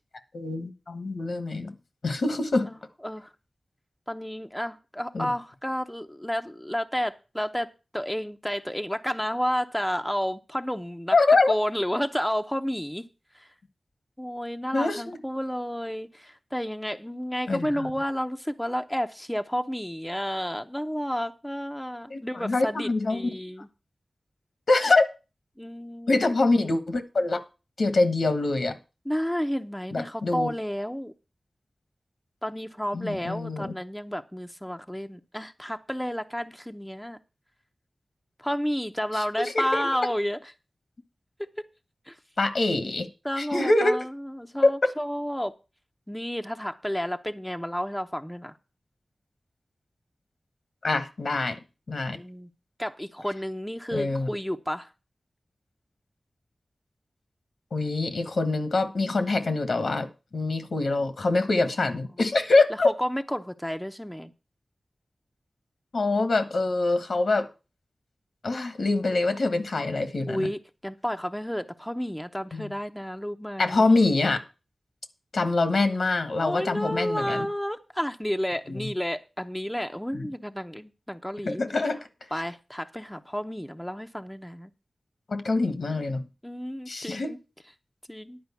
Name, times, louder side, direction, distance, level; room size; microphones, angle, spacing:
voice 1, 0.3-1.7 2.0-2.7 5.1-5.3 11.1-11.5 14.7-15.0 17.5-17.9 22.1-23.3 24.7-25.1 26.1-27.4 27.8-28.8 29.9-30.5 32.9-33.8 39.4-39.9 42.4-43.1 43.4-44.0 44.6-44.7 50.8-51.6 51.9-52.2 53.9-54.3 57.7-60.1 60.3-62.9 65.9-67.5 68.4-70.5 72.5-72.7 73.6-74.4 75.3-77.4 78.7-78.9 80.1-80.3 81.4-82.0 85.3-86.2 86.9-87.4, left 3 dB, 75° left, 1.3 m, -24 dB
voice 2, 4.1-7.7 7.9-11.2 11.5-13.1 14.2-23.7 25.6-26.3 29.1-31.1 32.4-37.2 38.4-40.4 42.1-42.2 43.2-45.5 46.1-48.5 52.1-52.5 52.8-54.9 62.8-64.3 70.3-74.0 76.4-81.6 82.3-84.7 86.4-87.4 88.1-88.4, equal, 5° left, 0.7 m, -31 dB
10.5 x 5.1 x 8.3 m
wide cardioid pair, 95°, 0 cm